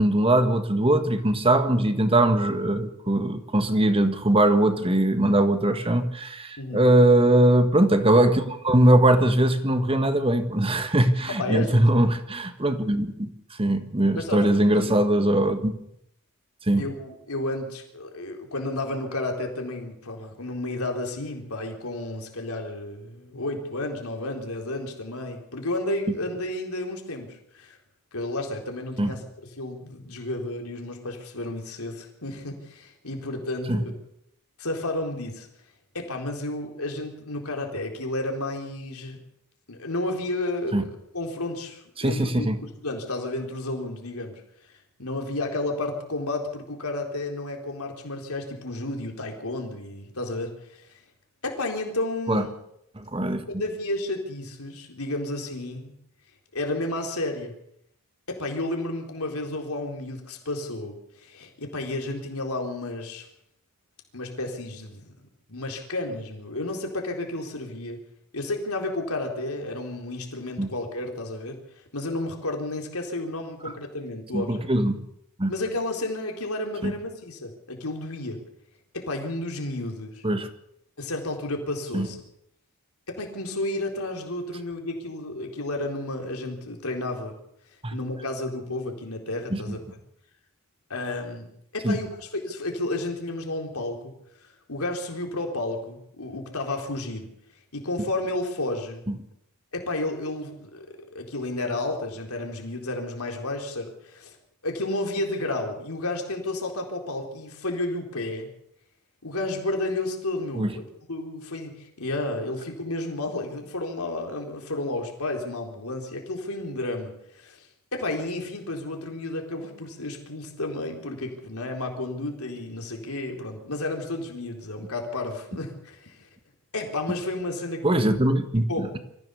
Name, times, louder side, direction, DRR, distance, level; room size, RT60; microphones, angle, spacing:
voice 1, 0.0-13.3 13.6-15.7 16.7-16.9 29.0-29.2 33.7-33.8 40.7-40.8 42.0-42.6 52.3-52.4 53.0-53.5 70.6-70.7 74.3-75.0 75.4-75.5 76.8-76.9 80.2-80.5 81.9-82.1 87.8-87.9 89.5-89.8 91.8-92.0 99.1-99.2 110.6-110.7 127.8-129.0, right 1 dB, 25° right, 9 dB, 1.7 m, -21 dB
voice 2, 6.6-6.9 11.4-11.9 14.1-14.4 14.8-15.0 16.8-27.8 28.1-34.0 34.6-35.5 35.9-39.2 39.7-44.4 45.0-50.8 51.4-52.6 53.6-55.9 56.5-57.5 58.3-63.3 64.1-65.1 65.5-68.0 68.3-71.6 71.9-74.7 75.5-78.4 78.9-80.2 81.0-82.2 83.1-87.4 87.9-89.8 90.9-91.5 91.7-94.1 94.7-97.3 97.7-99.0 99.7-104.3 104.6-108.5 109.2-110.8 111.1-117.7 117.9-126.3 126.7-128.0 128.7-129.0, left 2 dB, 75° left, 2 dB, 4.1 m, -32 dB
24.0 x 15.0 x 7.1 m, 0.75 s
head